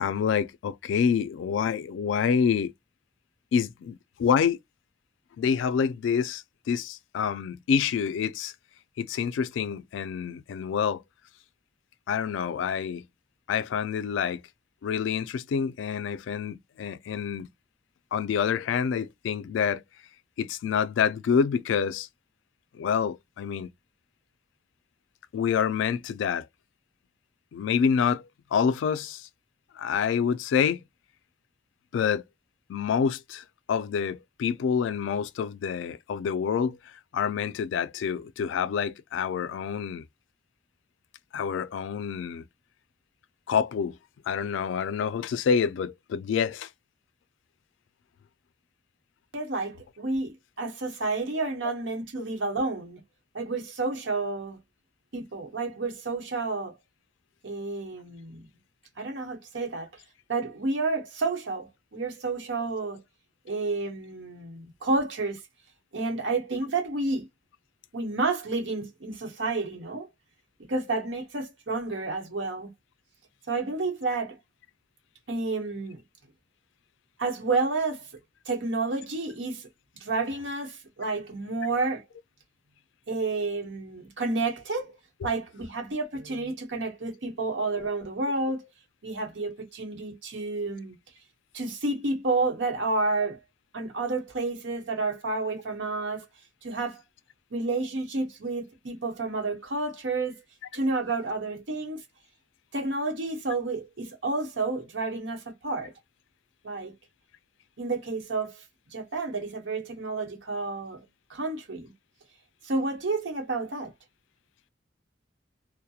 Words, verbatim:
I'm like, okay, why why is why they have like this this um issue? It's it's interesting, and and well, I don't know. I I found it like really interesting, and I found, and on the other hand, I think that it's not that good because, well, I mean, we are meant to that. Maybe not all of us, I would say, but most of the people and most of the of the world are meant to that, to to have like our own our own couple. I don't know. I don't know how to say it, but but yes. It's like we as society are not meant to live alone. Like we're social people. Like we're social. Um, I don't know how to say that, but we are social. We are social um, cultures, and I think that we we must live in in society, no, because that makes us stronger as well. So I believe that um, as well as technology is driving us like more um, connected. Like we have the opportunity to connect with people all around the world. We have the opportunity to to see people that are on other places that are far away from us, to have relationships with people from other cultures, to know about other things. Technology is always is also driving us apart. Like in the case of Japan, that is a very technological country. So what do you think about that?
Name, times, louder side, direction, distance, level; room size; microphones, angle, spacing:
voice 1, 0.0-2.7 3.5-4.6 5.4-8.5 9.0-11.0 12.1-13.0 13.5-14.4 14.8-17.5 18.1-19.8 20.4-22.1 22.8-23.7 25.3-26.5 27.5-28.2 28.5-29.2 29.8-30.8 31.9-32.2 32.7-36.8 37.1-40.0 41.3-42.4 43.5-44.0 44.3-46.7, left 7 dB, 90° left, 0.3 m, -27 dB
voice 2, 49.3-53.0 53.3-54.6 55.1-56.8 57.4-58.5 59.0-59.9 60.3-63.0 63.4-65.4 65.9-67.3 67.9-70.1 70.7-72.7 73.5-74.4 75.3-76.0 77.2-78.1 78.5-79.7 80.0-82.0 83.1-85.0 85.2-88.7 89.0-90.9 91.5-93.4 93.7-96.2 96.6-97.0 97.5-100.4 100.7-102.0 102.7-105.9 106.6-106.9 107.8-108.6 108.9-111.0 111.3-111.9 112.6-113.9, right 3 dB, 80° right, 0.9 m, -30 dB
2.3 x 2.0 x 2.7 m
head